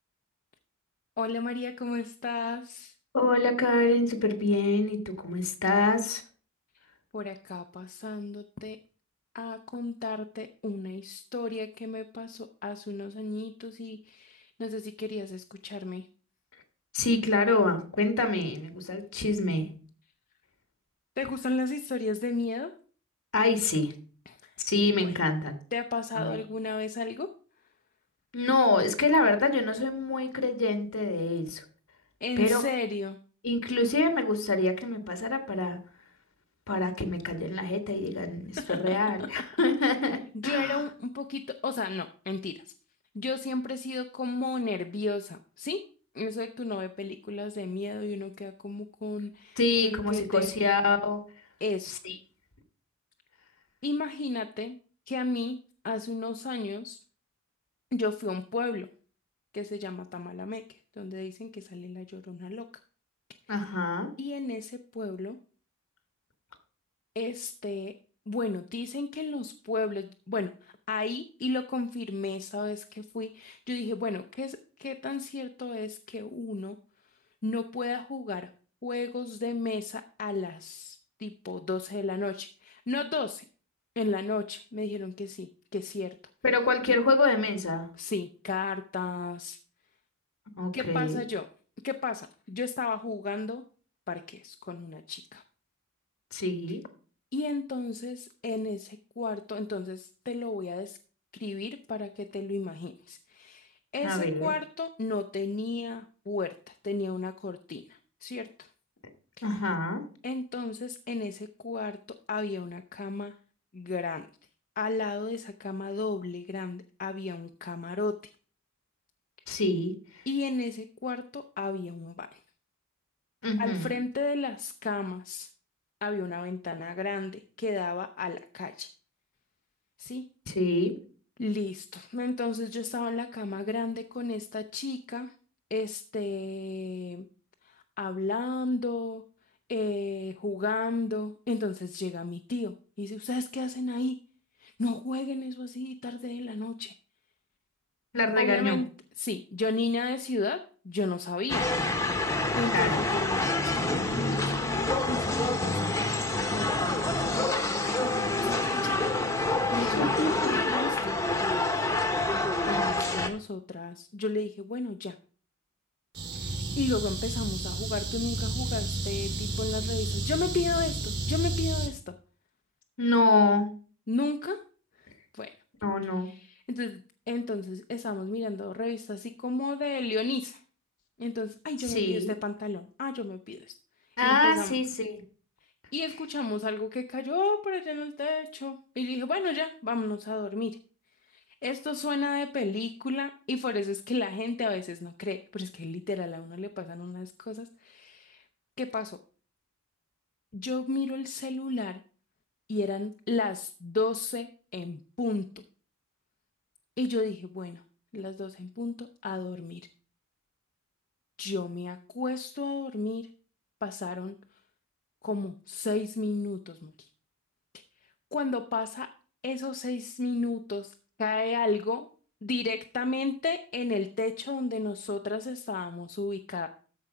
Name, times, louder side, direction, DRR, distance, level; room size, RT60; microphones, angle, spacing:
voice 1, 1.2-2.9 7.1-8.8 9.3-16.1 21.2-22.7 24.3-24.5 25.0-25.2 25.7-27.3 32.2-33.2 38.7-38.8 40.3-42.6 43.1-45.8 46.1-50.5 51.6-52.0 53.8-54.7 55.1-55.6 55.8-57.0 57.9-58.9 59.5-60.6 61.0-62.6 64.2-65.4 67.2-67.9 68.3-76.8 77.4-78.5 78.8-83.4 84.0-86.1 88.0-89.6 90.7-91.5 91.8-93.6 94.1-95.4 97.3-101.0 101.4-108.7 110.2-112.0 112.3-113.3 113.7-114.3 114.8-118.1 120.3-122.4 123.6-125.5 126.0-128.9 130.0-130.2 131.4-135.3 135.7-137.3 137.6-139.2 139.7-144.1 144.6-146.9 148.4-148.9 149.2-150.6 150.8-151.7 152.6-159.0 159.7-161.1 162.7-165.2 166.3-172.1 174.1-174.6 175.3-175.5 176.2-177.0 177.3-180.6 181.2-183.7 184.2-184.8 185.9-190.7 191.3-198.4 198.8-199.2 200.5-202.0 202.7-205.4 207.0-207.8 208.1-209.8 211.4-213.3 213.8-214.4 215.2-217.1 218.3-219.1 219.4-220.9 221.2-222.1 222.4-226.7, left 3 dB, 40° left, 7 dB, 0.5 m, -33 dB
voice 2, 3.1-6.2 16.9-19.7 23.3-23.9 24.6-25.6 26.1-26.4 28.3-31.6 32.4-32.6 33.4-35.8 36.7-40.8 49.6-51.2 52.0-52.1 63.5-64.1 86.4-87.9 90.5-91.2 96.3-96.8 104.0-104.5 109.4-110.0 119.5-119.9 123.4-124.0 130.5-131.0 148.1-148.8 152.7-153.0 159.8-160.6 173.0-173.7 175.8-176.3 181.8-182.3 184.2-185.2, left 3 dB, 85° left, 7 dB, 1.4 m, -26 dB
Demonstrations in the streets of Mexico City, 151.5-163.3, left 2 dB, 15° left, 0.9 m, -27 dB
sound 1, 166.1-171.9, right 2 dB, 55° right, 3.4 m, -32 dB
13.5 x 4.7 x 4.9 m, 0.39 s
head